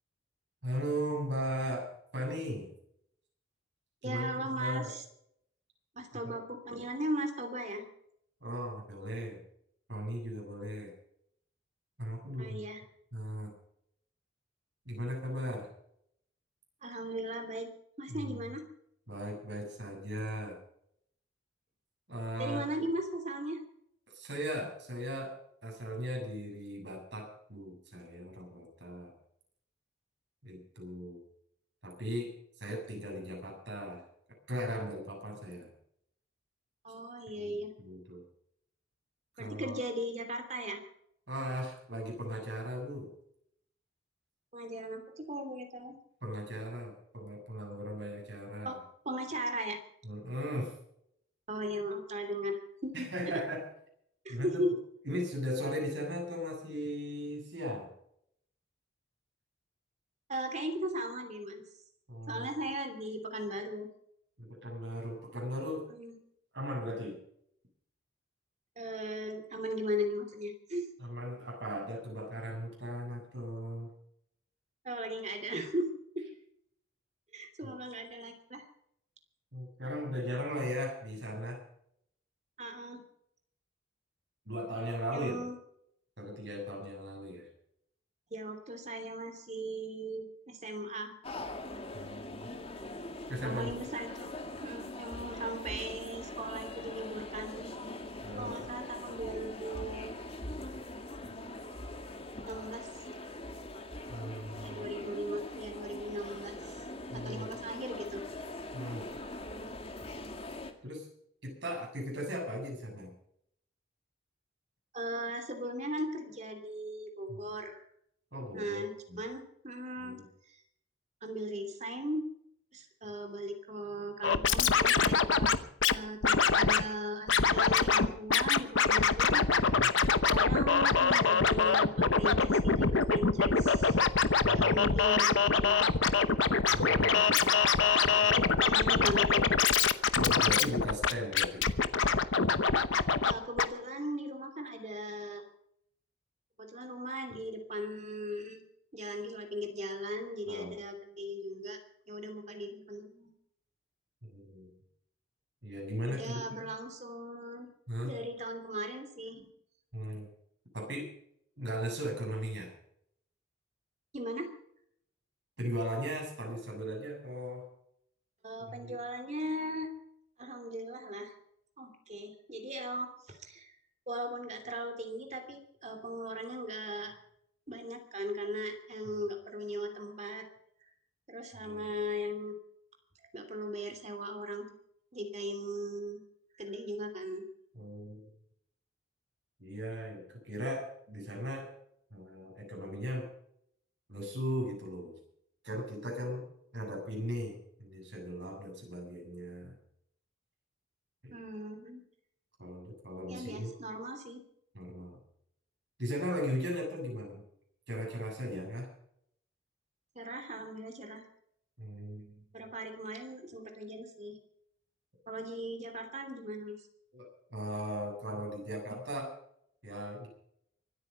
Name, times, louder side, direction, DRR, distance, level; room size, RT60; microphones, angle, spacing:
voice 1, 0.6-2.7 4.0-4.3 4.6-4.9 6.1-6.3 8.4-9.4 9.9-10.9 12.0-12.6 13.1-13.5 14.9-15.7 18.1-18.4 19.1-20.6 22.1-22.6 24.1-25.4 25.6-29.1 30.4-31.2 31.8-32.3 32.6-34.0 34.5-35.7 37.3-38.2 39.4-39.8 41.3-43.1 46.2-48.8 50.0-50.7 52.9-53.6 54.3-54.6 55.0-57.9 62.1-62.5 64.4-65.9 66.5-67.2 71.0-73.9 77.6-77.7 79.5-81.6 84.5-85.4 86.2-87.5 91.9-92.5 93.3-93.7 98.2-98.7 104.1-104.8 107.1-107.5 108.7-109.1 110.8-111.1 111.4-113.1 117.3-117.5 118.3-118.8 119.1-119.2 120.0-120.3 129.6-129.9 134.4-134.7 136.7-137.5 138.0-138.5 140.1-141.7 150.5-150.7 154.3-154.7 155.6-156.7 157.9-158.1 159.9-160.3 160.7-161.1 161.6-162.7 165.6-167.7 168.7-168.9 181.5-181.9 187.7-188.2 189.6-191.7 192.1-193.3 194.1-195.2 195.6-196.4 196.7-199.7 201.2-201.3 202.6-203.7 204.7-205.2 206.0-207.4 207.9-208.9 211.8-212.4 217.1-219.3 219.8-220.3, equal, 65° right, 1 dB, 7.3 m, -38 dB
voice 2, 4.0-5.0 5.9-7.9 12.4-12.8 16.8-17.7 18.0-18.7 22.4-23.6 36.8-37.7 39.4-40.8 44.5-46.0 48.6-48.8 49.0-49.8 51.5-53.4 54.2-54.8 60.3-61.6 62.3-63.9 65.9-66.2 68.8-70.9 74.8-76.3 77.3-78.6 82.6-83.0 85.1-85.5 88.3-91.1 93.4-94.3 94.6-97.7 98.4-100.1 102.5-102.9 103.2-103.3 104.6-106.6 107.1-108.2 114.9-117.8 118.5-120.6 121.2-122.3 122.7-129.4 130.3-134.0 134.5-135.9 138.6-139.4 143.2-145.4 146.6-148.6 148.9-151.8 152.1-153.3 156.1-157.7 158.0-159.5 164.1-164.5 168.4-169.9 170.4-171.3 171.8-173.7 174.1-177.1 177.7-180.5 180.8-180.9 181.3-182.5 183.2-184.6 185.1-186.2 186.5-187.4 201.3-202.0 203.3-204.4 210.1-211.3 212.5-214.4 215.3-216.7, equal, 40° right, 6 dB, 2.9 m, -38 dB
sound 1, 91.2-110.7, left 1 dB, 30° left, 1.9 m, -42 dB
Scratching (performance technique), 124.2-125.9 126.2-126.8 127.3-128.1 128.3-143.3 143.6-143.7, left 5 dB, 85° left, 0.9 m, -25 dB
24.5 x 9.1 x 5.4 m, 0.69 s
head